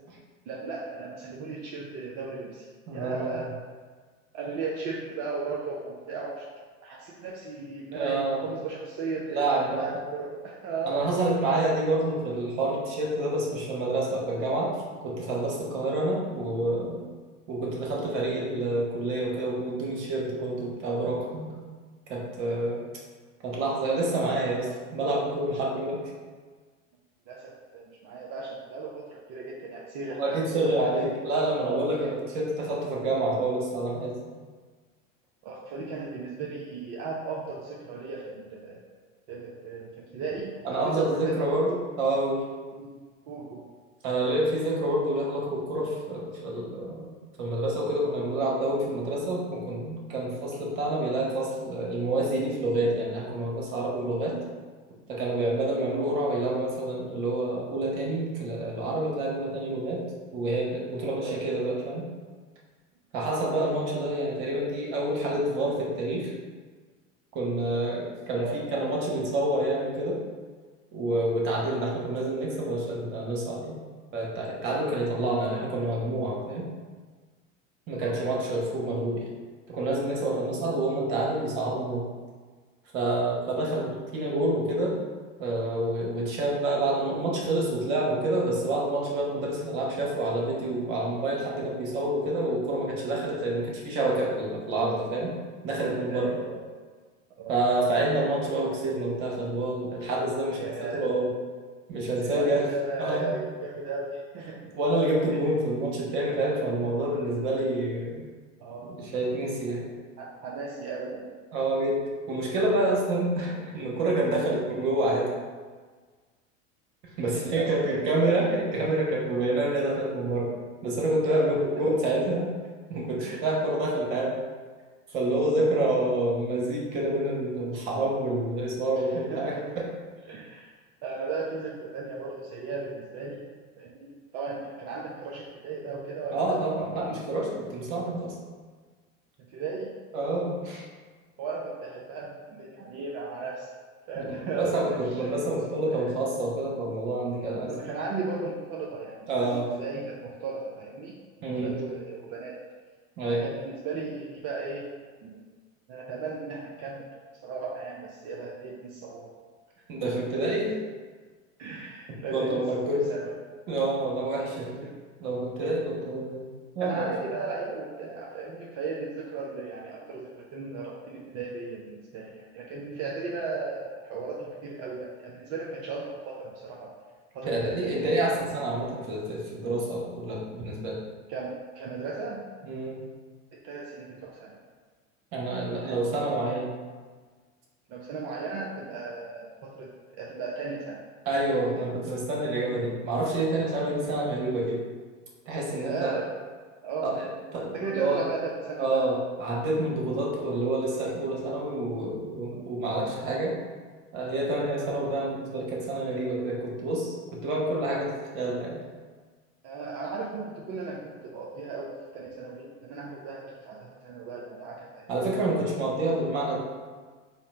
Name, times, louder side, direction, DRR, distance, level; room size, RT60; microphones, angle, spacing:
voice 1, 0.5-3.5 4.3-6.5 6.8-11.1 17.0-17.1 27.3-31.1 31.6-32.1 35.4-38.8 39.3-41.8 42.8-42.9 43.3-43.7 50.3-50.4 54.2-54.5 60.9-61.4 68.3-68.6 78.0-78.2 96.1-96.6 97.4-97.5 100.6-101.1 102.2-104.6 105.3-105.4 108.6-109.0 109.7-109.9 110.2-111.3 117.4-118.1 121.3-121.6 123.2-123.4 125.5-125.6 129.1-129.8 130.3-130.7 131.0-133.4 133.8-136.6 139.5-139.9 141.4-143.7 144.1-145.3 145.8-146.1 147.6-152.6 153.3-154.9 155.2-155.4 155.9-157.1 157.4-159.3 160.0-160.1 161.6-163.3 164.8-164.9 165.6-165.7 166.8-176.9 177.3-178.0 181.3-182.4 183.6-184.5 185.8-186.1 187.9-191.0 191.7-192.0 193.9-194.0 195.8-196.3 196.8-197.2 197.7-199.1 202.5-202.6 209.6-215.1, right 4 dB, 45° right, -3 dB, 0.6 m, -36 dB
voice 2, 2.9-3.3 7.9-8.4 9.3-9.9 10.9-14.7 15.0-17.0 17.5-21.5 22.1-22.8 23.4-26.0 30.2-34.1 40.6-41.7 42.0-42.4 44.0-47.1 47.4-54.3 55.1-60.0 60.3-62.0 63.1-66.3 67.3-70.2 70.9-73.8 74.1-76.7 77.9-79.3 79.7-82.1 82.9-85.0 85.4-95.3 95.6-96.4 97.5-101.3 101.9-102.6 103.0-103.3 104.7-108.2 108.8-109.8 111.5-115.3 117.2-120.5 120.8-122.5 122.9-124.3 125.1-129.8 136.3-138.4 140.1-140.8 144.1-147.7 149.3-149.7 151.4-151.7 153.2-153.4 159.9-160.7 162.3-163.0 163.7-164.8 165.2-166.5 166.7-167.1 177.5-181.0 182.6-183.0 185.3-186.7 191.2-194.8 195.5-196.1 197.0-197.3 197.5-198.3 198.8-203.5 204.1-208.8 215.1-216.6, right 2 dB, 60° right, -3 dB, 1.2 m, -28 dB
4.2 x 2.0 x 4.0 m, 1.5 s
hypercardioid pair, 85°, 40 cm